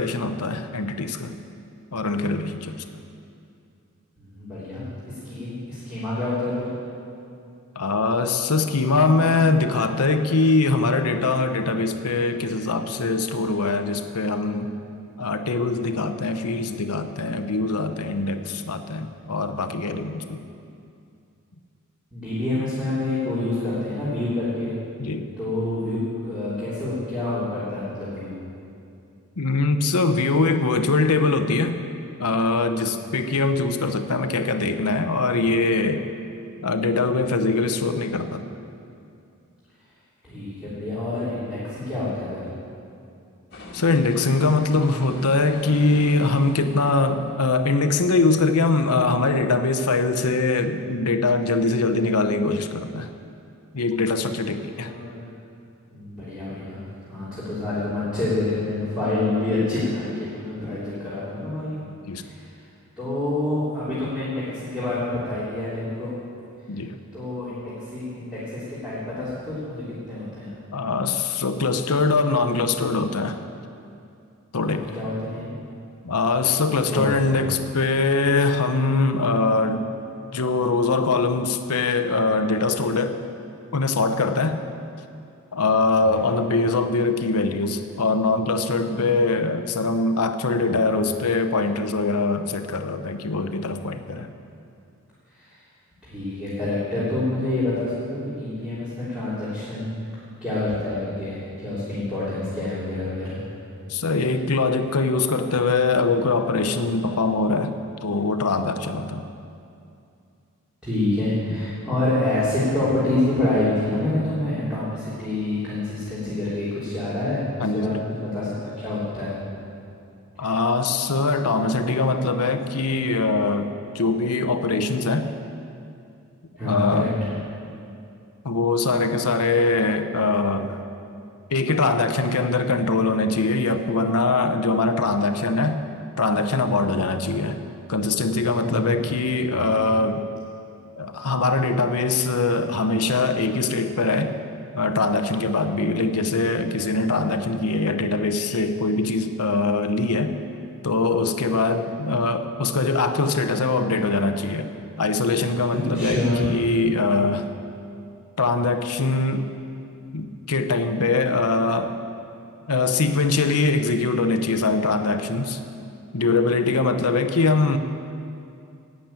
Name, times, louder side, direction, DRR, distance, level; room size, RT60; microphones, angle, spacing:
voice 1, 0.0-1.4 1.9-2.8 7.8-14.7 15.2-20.5 25.0-25.3 29.4-31.8 32.2-36.0 36.6-38.4 43.7-53.1 53.7-54.9 62.1-62.3 66.7-67.0 70.7-73.4 74.5-75.0 76.0-79.8 80.3-83.2 83.7-84.6 85.5-94.3 103.9-107.7 108.0-109.3 117.6-118.0 120.4-125.3 126.7-127.1 128.4-130.8 131.5-135.8 136.2-137.6 137.9-140.3 141.0-144.4 144.7-150.4 150.8-157.5 158.4-159.5 160.1-162.0 162.7-165.6 166.1-167.8, left 3 dB, 85° left, 8 dB, 0.8 m, -22 dB
voice 2, 4.2-6.7 22.1-24.7 25.4-28.3 32.9-33.0 40.2-42.4 54.6-55.3 55.9-56.8 57.1-61.8 62.2-62.6 63.0-66.2 67.1-70.5 74.6-75.5 76.8-77.5 86.0-86.3 96.0-100.1 100.4-103.4 110.8-119.3 120.4-120.5 126.6-127.1 138.6-139.0 155.7-156.5, left 2 dB, 5° right, -13 dB, 3.4 m, -27 dB
sound 1, 43.5-49.5 49.9-50.0, left 1 dB, 50° left, 1.7 m, -42 dB
12.0 x 8.6 x 8.9 m, 2.5 s
head